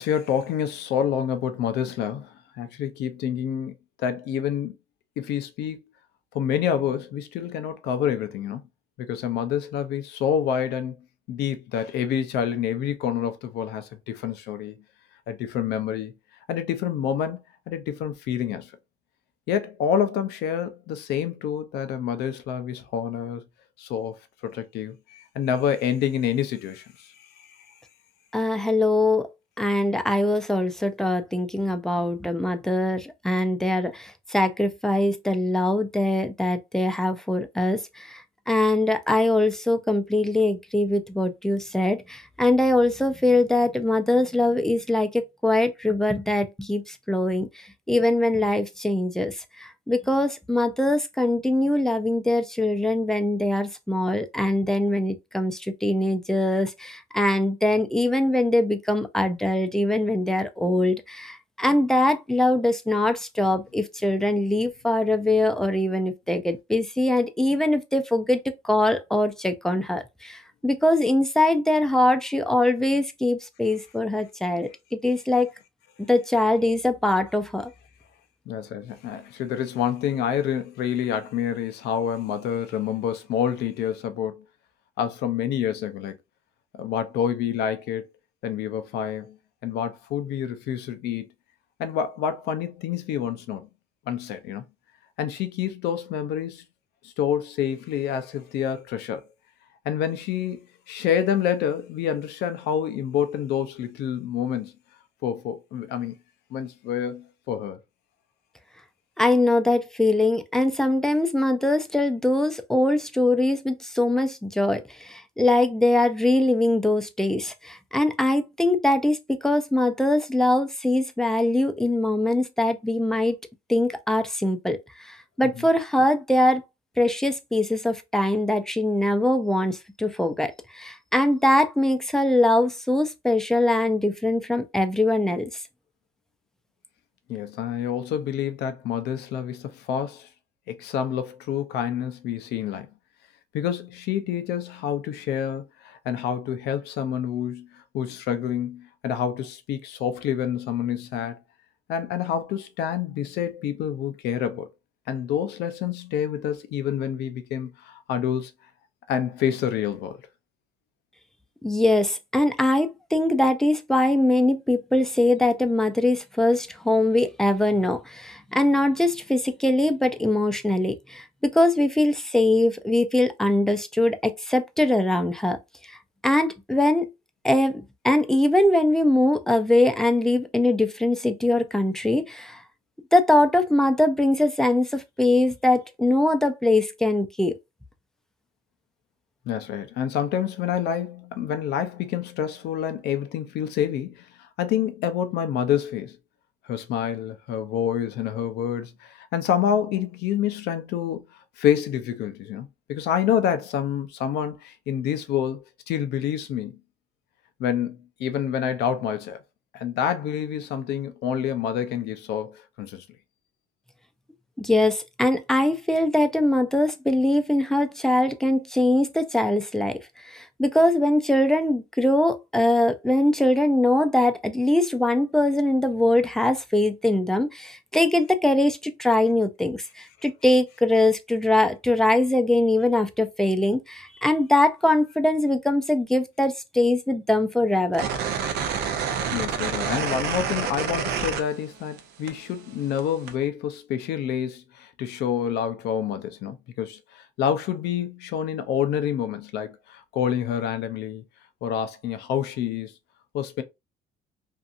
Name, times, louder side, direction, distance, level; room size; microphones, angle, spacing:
voice 1, 0.0-3.7 4.0-4.8 5.2-5.8 6.3-8.6 9.0-11.0 11.3-14.7 15.3-16.1 16.5-18.7 19.5-23.4 23.8-27.1 27.4-27.5 78.5-84.4 85.0-86.2 86.7-88.1 88.4-89.4 89.6-91.3 91.8-93.7 94.1-94.6 95.2-96.6 97.0-99.2 99.9-104.7 105.2-106.2 106.5-107.8 125.6-125.7 137.3-140.3 140.7-142.9 143.5-151.4 151.9-154.7 155.1-158.5 159.1-160.2 189.5-196.2 196.7-201.2 201.6-206.8 207.6-209.4 209.7-213.0 239.3-251.2 251.6-252.9 253.3-253.6, left 9 dB, 75° left, 0.6 m, -27 dB
voice 2, 28.3-29.3 29.6-38.2 38.5-74.7 75.0-75.5 76.1-77.7 109.2-119.2 119.4-123.4 123.7-124.8 125.4-126.6 127.0-135.5 161.6-175.6 176.2-177.1 177.4-182.6 183.1-187.5 214.6-220.0 220.3-238.1, left 1 dB, 5° left, 0.4 m, -22 dB
sound 1, 237.9-242.0 242.3-243.3, right 7 dB, 75° right, 0.6 m, -28 dB
2.7 x 2.5 x 2.4 m
cardioid pair, 110°, 17 cm